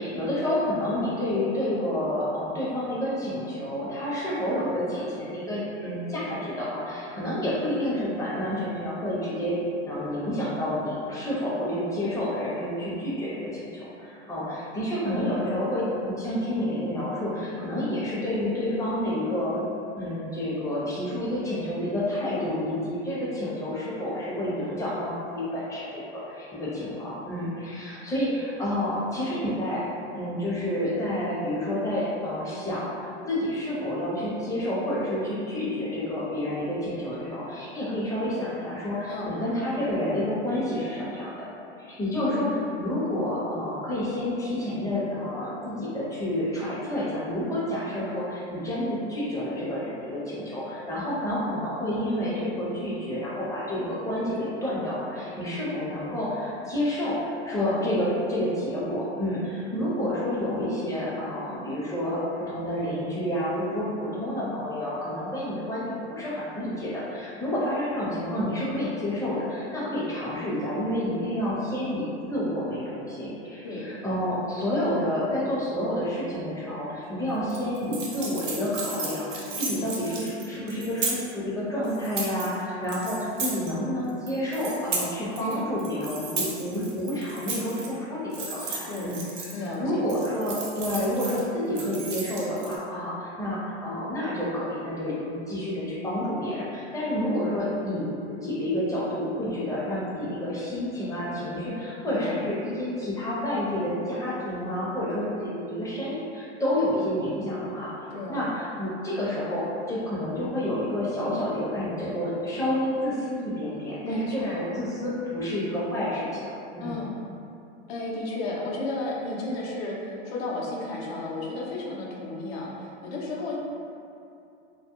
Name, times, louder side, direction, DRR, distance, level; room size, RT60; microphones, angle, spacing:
voice 1, 0.0-9.6 9.9-19.6 20.0-29.8 30.1-41.5 41.8-42.4 42.7-89.2 89.6-107.9 108.3-117.0, left 1 dB, 10° left, -8 dB, 0.6 m, -29 dB
voice 2, 57.6-57.9 73.6-73.8 85.4-85.6 88.7-89.1 89.5-90.0 102.1-102.4 108.1-108.5 114.0-114.6 116.8-117.1 117.9-123.6, left 2 dB, 55° left, -4 dB, 0.7 m, -33 dB
sound 1, 77.5-81.3 81.8-82.6 82.9-83.7 84.1-85.5 85.8-87.9 88.3-89.7 90.1-91.4 91.8-92.8, right 3 dB, 85° right, 0.7 m, -34 dB
2.3 x 2.0 x 2.9 m, 2.6 s
hypercardioid pair, 105°, 36 cm